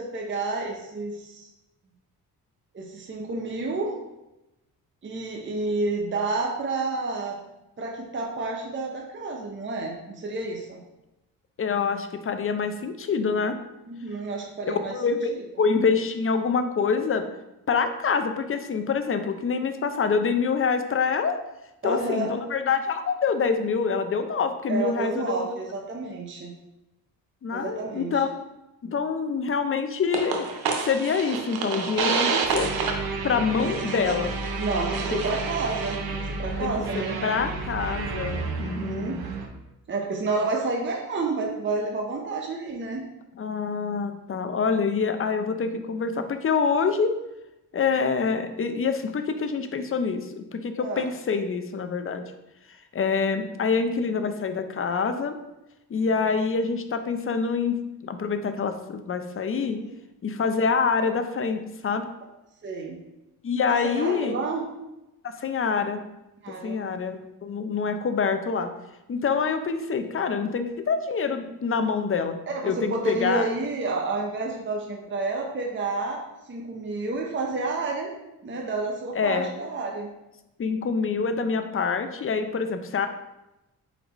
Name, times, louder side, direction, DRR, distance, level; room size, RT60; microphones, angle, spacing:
voice 1, 0.0-1.5 2.7-3.9 5.0-7.4 7.8-10.8 13.9-14.9 15.3-15.4 21.8-22.3 24.7-26.5 27.5-28.2 34.6-37.2 38.6-39.2 39.9-43.0 50.8-51.1 59.8-59.9 62.6-63.0 63.7-64.6 66.4-66.8 72.5-76.2 76.5-78.1 78.4-80.1, right 3 dB, 30° right, 0 dB, 0.7 m, -30 dB
voice 2, 11.6-13.5 14.6-17.3 17.7-21.4 21.8-25.5 27.4-28.3 28.8-30.5 30.8-32.7 33.2-34.3 35.1-35.2 36.6-36.7 37.2-39.2 43.4-47.1 47.7-52.2 52.9-55.4 55.9-57.8 58.0-59.8 60.2-62.0 63.4-64.4 65.2-66.0 66.6-68.7 69.1-72.4 72.6-73.5 79.1-79.5 80.6-83.1, left 5 dB, 35° left, 8 dB, 0.5 m, -26 dB
sound 1, 30.1-39.5, right 4 dB, 75° right, 0.7 m, -29 dB
4.3 x 4.0 x 3.0 m, 0.94 s
cardioid pair, 70°, 37 cm